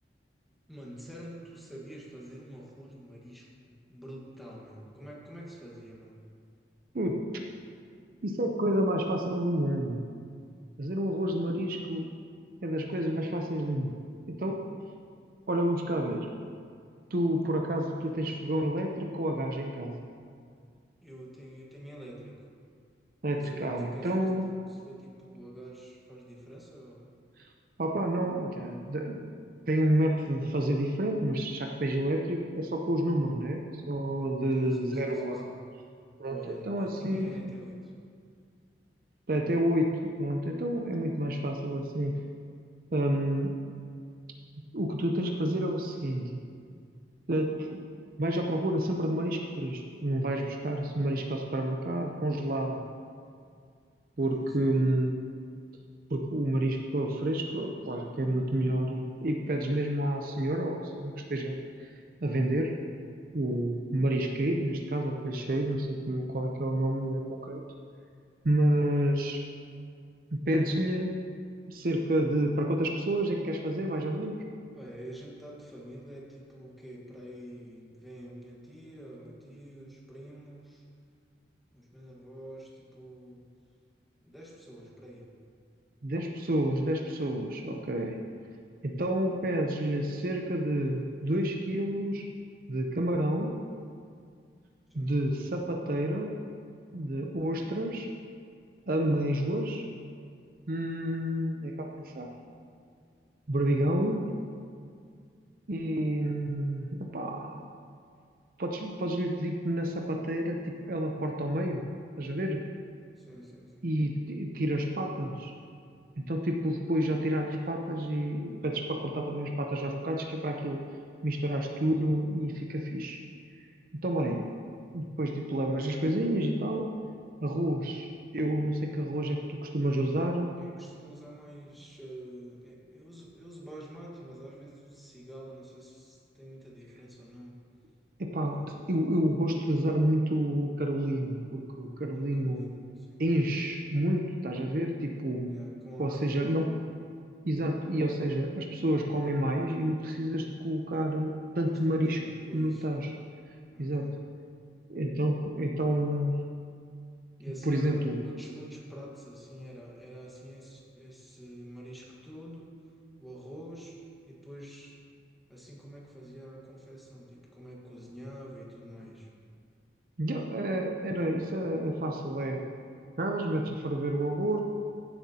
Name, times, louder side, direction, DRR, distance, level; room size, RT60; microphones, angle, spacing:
voice 1, 0.7-6.2 21.0-22.5 23.3-27.2 34.5-35.6 36.2-37.9 54.3-54.9 74.7-80.8 81.7-83.5 84.2-85.3 94.9-95.2 113.2-113.9 130.6-137.6 138.5-138.8 142.1-143.2 145.5-146.7 151.6-152.9 153.7-154.2 157.4-162.8 163.2-164.0 164.3-165.0 165.5-169.3, right 1 dB, ahead, -4 dB, 1.4 m, -47 dB
voice 2, 8.2-10.0 10.8-12.1 12.6-13.9 14.3-14.6 15.5-16.3 17.1-20.0 23.2-24.5 27.8-29.3 29.7-35.5 36.2-37.6 39.3-42.1 42.9-43.5 44.7-46.4 47.3-47.8 48.2-52.8 54.2-55.2 56.1-61.5 62.2-62.7 63.3-67.6 68.4-69.4 70.3-71.1 71.7-74.4 86.0-88.2 88.8-92.2 92.7-93.5 94.9-96.3 96.9-98.1 98.9-99.9 100.7-102.3 103.5-104.3 105.7-107.6 108.6-111.8 112.2-112.6 113.8-115.5 116.2-120.8 121.2-123.2 124.0-124.5 124.9-127.0 127.4-128.1 128.3-130.5 138.2-138.6 138.9-142.6 143.2-145.6 146.0-146.7 147.4-152.2 152.5-153.1 153.8-154.1 154.9-156.3 157.7-158.2 170.2-172.6 173.2-174.6, right 1 dB, 50° right, 2 dB, 0.6 m, -29 dB
15.5 x 7.7 x 2.8 m, 2.2 s
head